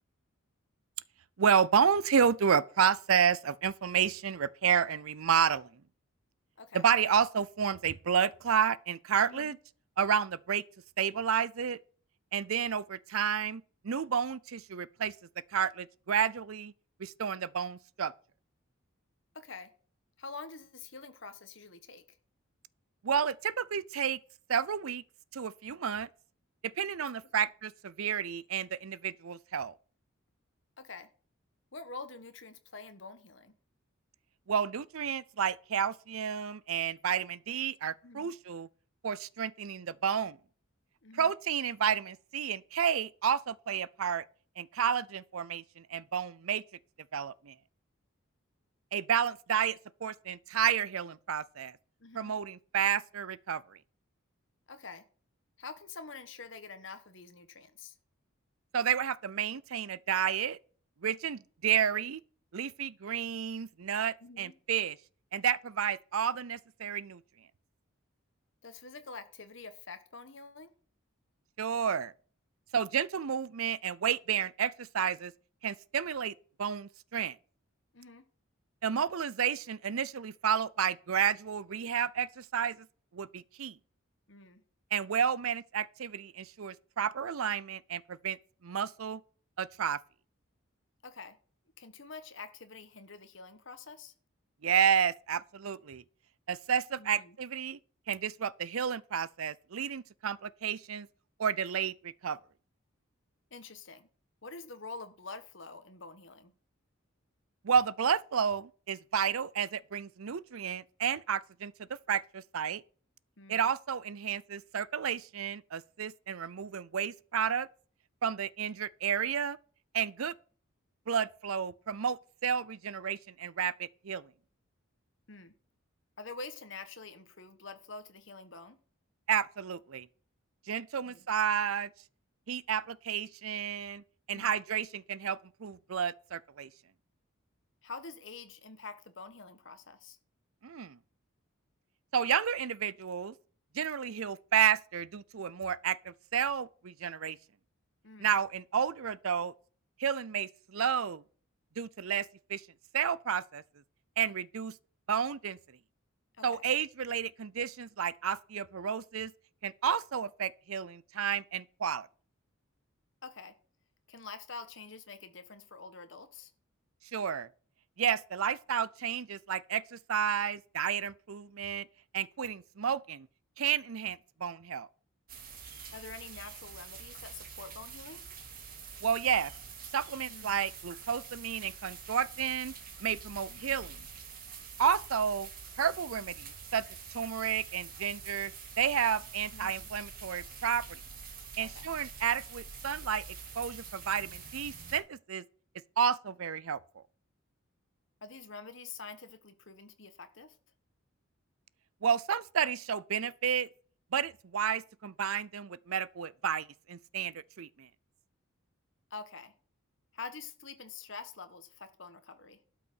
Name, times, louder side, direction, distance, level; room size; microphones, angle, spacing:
voice 1, 1.4-5.7 6.7-9.6 10.0-10.6 11.0-11.8 12.3-15.1 15.5-16.7 17.0-18.1 23.0-24.2 24.5-25.0 25.3-26.1 26.6-29.8 34.5-38.7 39.0-40.4 41.1-44.2 44.6-46.6 47.1-47.5 48.9-51.8 52.1-53.6 58.7-60.6 61.0-62.2 62.5-65.0 65.3-67.2 71.6-72.1 72.7-75.3 75.6-76.3 76.6-77.4 78.8-82.9 83.1-83.8 84.9-88.4 88.6-89.2 89.6-90.0 94.6-96.0 96.5-97.8 98.1-101.1 101.4-102.4 107.6-111.7 112.1-112.8 113.5-117.7 118.2-119.6 119.9-120.3 121.1-124.3 129.3-130.1 130.7-131.9 132.5-134.0 134.3-136.7 140.6-141.0 142.1-143.3 143.7-147.4 148.2-149.5 150.0-151.2 151.8-152.6 152.9-153.6 154.2-154.7 155.1-155.6 156.4-159.3 159.6-162.1 167.1-167.5 168.0-171.9 172.1-173.3 173.6-174.9 179.0-179.5 179.9-182.7 183.0-184.0 184.8-185.5 185.8-186.8 187.1-188.5 188.8-191.0 191.6-193.2 193.6-195.4 196.0-197.0 202.0-203.7 204.1-207.9, right 8 dB, 90° right, 0.5 m, -31 dB
voice 2, 9.2-9.6 19.3-19.7 20.2-22.2 27.3-27.5 30.8-31.1 31.7-33.5 38.0-38.3 41.0-41.3 52.0-52.4 54.7-55.0 55.6-57.9 64.2-64.5 68.6-70.7 77.9-78.2 84.3-84.6 91.0-91.4 91.8-94.1 97.0-97.4 103.5-104.1 104.4-106.5 113.4-113.6 125.3-125.5 126.2-128.8 131.0-131.3 134.3-134.5 137.8-140.2 148.0-148.4 156.4-156.7 163.2-163.5 164.1-166.5 175.9-178.2 180.3-180.6 183.5-183.8 189.5-189.9 191.6-191.9 198.2-200.6 209.1-209.5 210.1-212.6, left 4 dB, 60° left, 1.4 m, -46 dB
sound 1, 175.3-195.0, right 6 dB, 45° right, 2.3 m, -46 dB
12.0 x 5.7 x 6.3 m
head